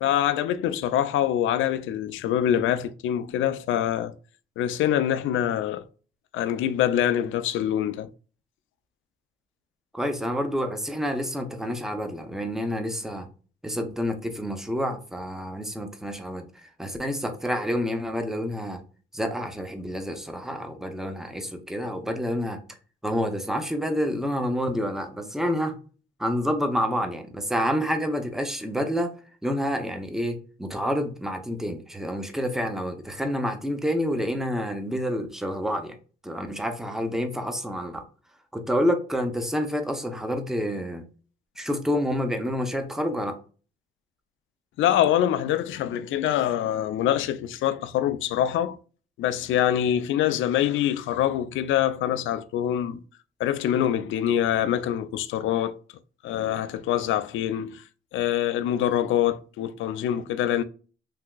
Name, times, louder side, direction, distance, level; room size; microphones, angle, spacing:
voice 1, 0.0-4.1 4.6-5.8 6.3-8.1 44.8-48.8 49.2-53.0 53.4-55.7 56.2-57.8 58.1-60.6, left 11 dB, 80° left, 0.4 m, -25 dB
voice 2, 9.9-13.3 13.6-18.8 19.1-22.6 23.0-25.7 26.2-29.1 29.4-36.0 36.2-38.0 38.5-41.0 41.6-43.4, equal, ahead, 0.6 m, -28 dB
3.4 x 2.8 x 2.2 m
cardioid pair, 90°, 20 cm